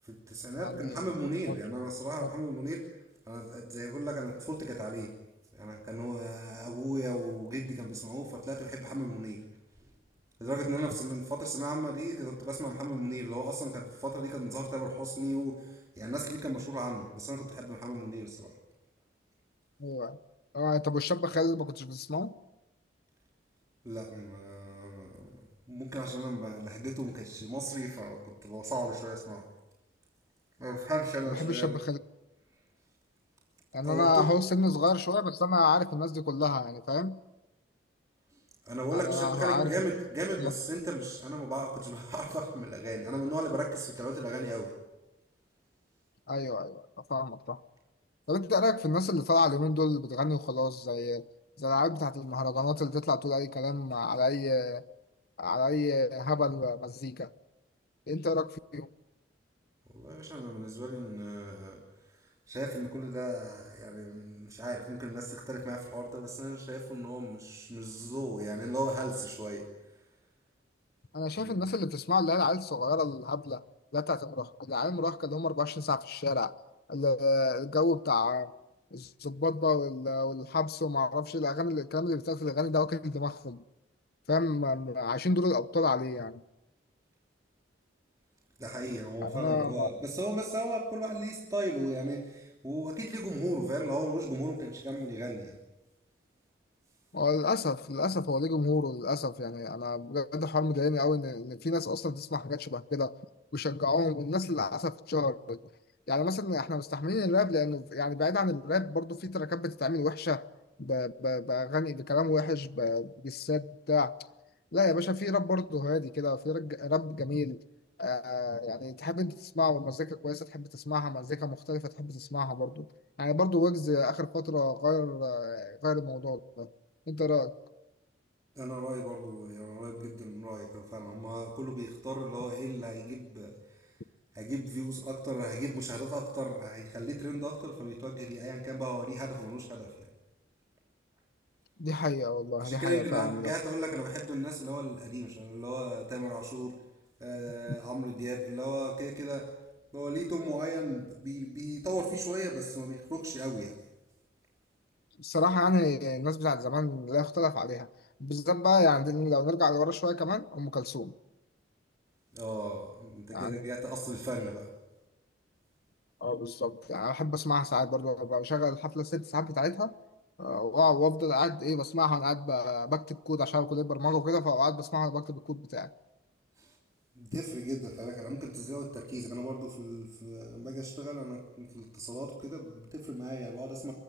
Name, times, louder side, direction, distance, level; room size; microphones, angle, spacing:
voice 1, 0.0-2.9 3.3-5.1 5.5-9.4 10.4-18.5 23.8-25.4 25.7-29.4 30.6-31.8 33.8-34.3 38.3-38.4 38.6-44.7 59.9-61.8 62.1-69.7 71.4-71.6 88.6-95.6 128.6-133.9 134.3-140.1 142.6-146.8 147.2-149.5 149.9-153.7 162.3-164.7 176.6-176.8 177.2-183.9, right 1 dB, 20° right, 3.1 m, -36 dB
voice 2, 0.6-1.1 1.5-1.6 2.2-2.3 19.8-20.2 20.5-22.3 31.4-32.0 33.7-37.2 38.9-39.7 40.4-40.5 46.3-46.8 47.1-47.6 48.3-51.3 51.6-54.8 55.4-57.3 58.1-58.9 71.1-73.6 73.9-76.5 76.9-78.5 78.9-83.6 84.3-86.4 89.2-89.9 97.1-103.1 103.5-105.6 106.1-110.5 110.8-114.2 114.7-117.6 118.0-122.9 123.2-126.7 127.1-127.5 141.8-143.5 155.2-157.9 158.2-161.1 163.3-163.6 166.2-169.9 170.4-175.9, left 3 dB, 55° left, 0.9 m, -29 dB
24.0 x 22.5 x 9.2 m
head